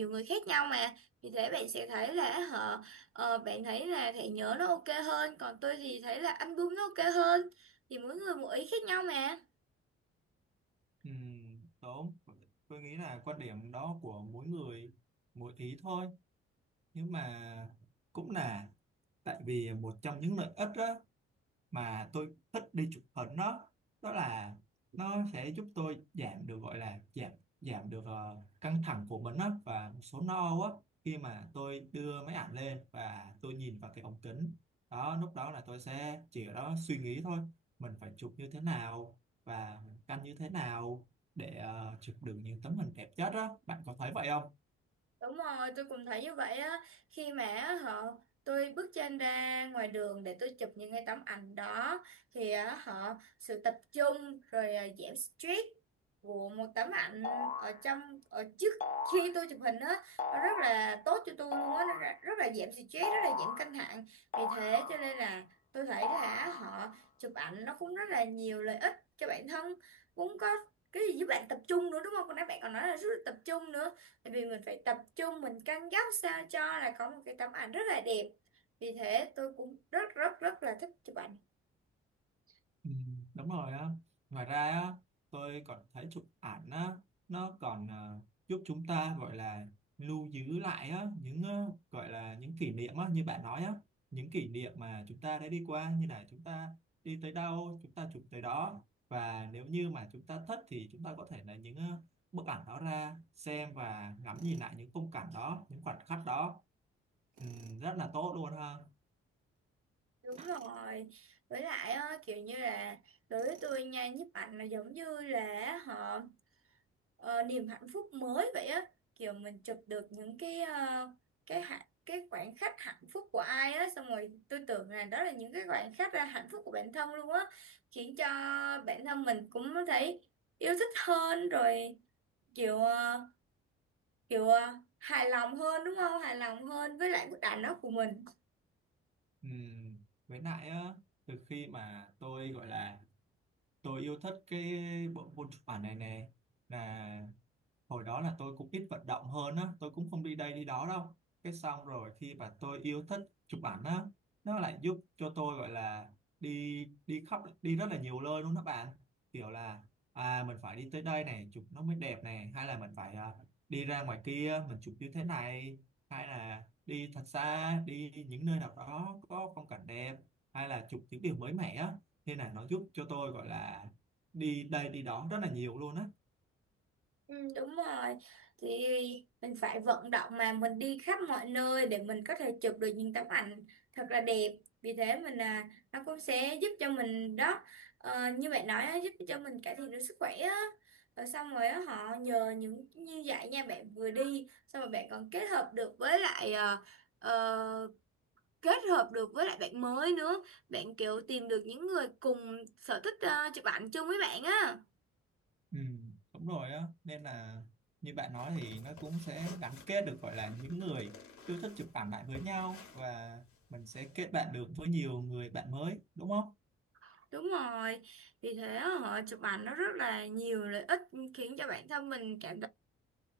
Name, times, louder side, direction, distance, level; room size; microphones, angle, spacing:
voice 1, 0.0-9.4 45.2-48.2 48.5-55.7 56.2-70.7 70.9-78.3 78.8-81.4 110.2-113.0 113.3-116.3 117.2-118.9 119.2-121.1 121.5-130.2 130.6-132.0 132.5-133.3 134.3-138.3 177.3-190.7 191.2-197.9 198.6-204.8 217.0-222.7, right 6 dB, 45° right, 1.1 m, -36 dB
voice 2, 11.0-12.4 12.7-15.0 15.3-16.2 16.9-17.8 18.1-18.7 19.3-21.0 21.7-23.7 24.0-24.6 25.0-27.4 27.6-34.6 34.9-37.5 37.8-39.1 39.5-41.0 41.4-44.5 82.8-84.0 84.3-85.0 85.3-87.0 87.3-93.8 94.1-96.8 97.0-98.8 99.1-102.1 102.3-106.6 107.4-108.9 110.4-110.5 139.4-140.0 140.3-141.0 141.3-143.0 143.8-146.3 146.7-147.3 147.9-151.1 151.4-154.1 154.4-156.1 156.4-159.0 159.3-159.9 160.1-165.8 166.1-170.2 170.5-172.0 172.3-173.9 174.3-176.1 205.7-207.7 208.0-211.2 211.5-213.4 213.7-216.5, right 3 dB, 20° right, 0.8 m, -40 dB
sound 1, 57.2-57.8 58.8-59.4 60.2-60.8 61.5-62.1 63.0-63.7 64.3-65.3 66.0-66.9, left 5 dB, 25° left, 0.6 m, -37 dB
Tools, 104.4-104.7 107.3-107.8 110.3-110.8 113.4-114.0, right 6 dB, 85° right, 1.3 m, -58 dB
sound 2, 208.3-214.2, left 4 dB, 70° left, 2.0 m, -54 dB
5.5 x 2.0 x 3.1 m
hypercardioid pair, 45°, 30 cm